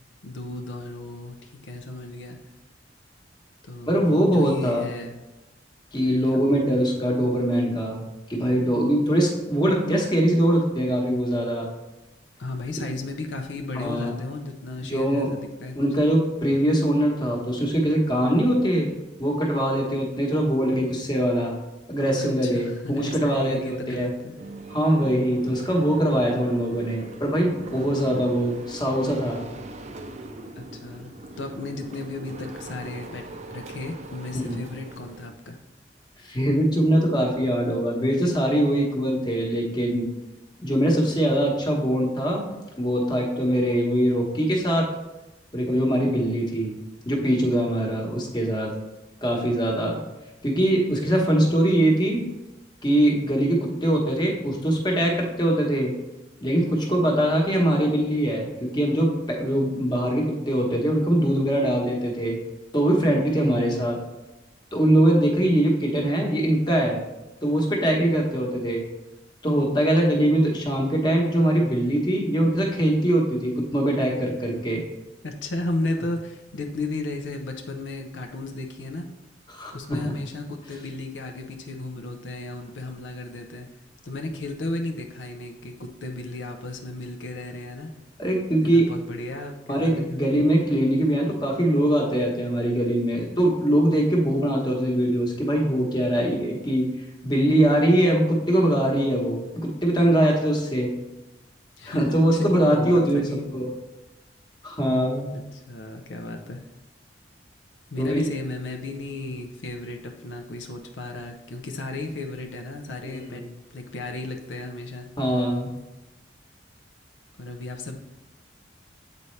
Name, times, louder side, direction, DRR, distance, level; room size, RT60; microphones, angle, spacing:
voice 1, 0.2-2.4 3.6-5.2 6.2-6.4 12.4-16.1 22.2-24.4 30.6-31.1 31.4-35.6 75.2-79.1 79.7-87.9 88.6-90.4 101.8-103.5 105.3-106.6 107.9-113.4 113.7-115.1 117.4-118.0, left 2 dB, 80° left, 4 dB, 0.6 m, -34 dB
voice 2, 3.9-4.9 5.9-8.0 8.3-11.7 13.7-14.1 14.8-15.3 15.7-18.9 19.2-21.6 21.9-24.1 24.7-29.4 34.3-34.6 36.2-40.1 40.6-42.5 42.8-44.9 45.5-46.7 47.1-48.7 49.2-50.0 50.4-52.3 52.8-55.9 56.4-62.4 62.7-64.0 64.7-67.0 67.4-68.8 69.4-74.8 79.5-80.1 88.2-88.9 89.7-96.9 97.2-100.9 101.9-103.7 104.6-105.3 108.0-108.2 113.3-113.5 115.2-115.7, right 1 dB, 25° left, -1 dB, 1.1 m, -22 dB
sound 1, 24.4-35.3, right 2 dB, 35° right, 0.5 m, -41 dB
8.1 x 4.1 x 3.2 m, 1.0 s
head